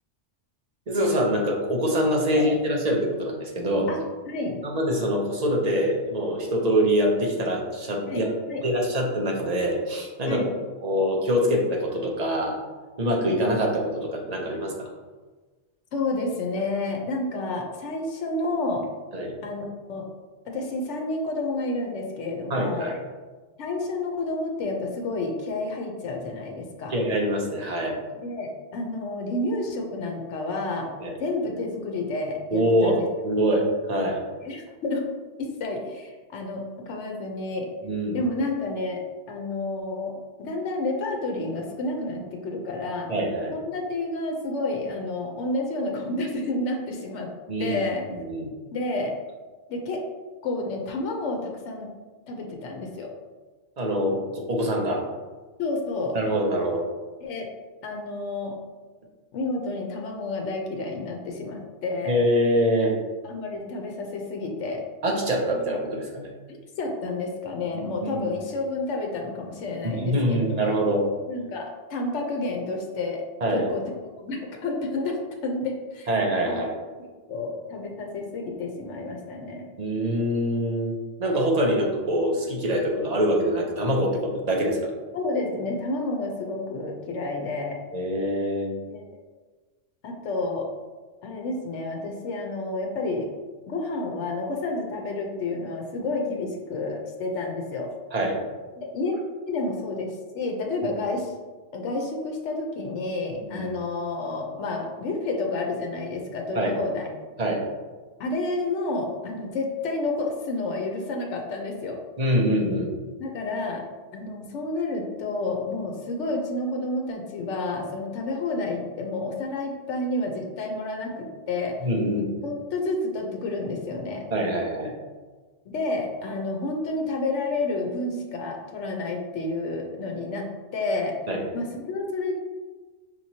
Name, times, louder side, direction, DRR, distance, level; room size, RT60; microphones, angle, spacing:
voice 1, 0.9-3.9 4.6-8.3 8.6-10.4 10.8-12.6 13.0-14.9 19.1-19.3 22.5-23.0 26.9-28.0 31.0-31.1 32.5-32.9 33.2-34.2 37.8-38.2 43.1-43.5 47.5-47.8 48.1-48.5 53.8-55.1 56.1-56.8 62.1-63.0 65.0-66.3 67.7-68.2 69.8-71.0 73.4-73.7 76.1-76.7 79.8-80.9 81.2-84.9 87.9-88.7 98.1-98.4 103.3-103.7 106.5-106.7 107.4-107.6 112.2-113.0 121.8-122.3 124.3-124.9 131.3-131.4, equal, 40° right, 0 dB, 0.7 m, -24 dB
voice 2, 8.1-8.6 10.3-10.5 15.9-18.9 19.4-20.0 20.5-22.9 23.6-26.9 28.1-30.9 31.2-33.1 34.4-35.0 35.4-37.7 38.1-39.0 39.3-43.1 43.5-47.3 47.6-48.0 48.7-49.1 49.7-50.0 50.4-51.9 52.3-53.1 55.6-56.2 57.2-57.5 57.8-58.6 59.3-62.1 63.2-64.8 66.5-70.6 71.3-73.2 73.5-73.8 74.2-76.1 76.5-76.6 77.0-79.7 85.1-87.8 88.8-89.0 90.0-90.7 91.2-93.3 93.7-97.9 98.8-99.2 99.5-101.3 101.7-107.1 108.2-112.0 113.2-113.8 114.1-121.8 122.4-124.2 125.7-131.1 131.5-132.4, left 2 dB, 85° left, 1 dB, 1.0 m, -30 dB
5.8 x 3.0 x 2.8 m, 1.3 s
omnidirectional pair, 1.2 m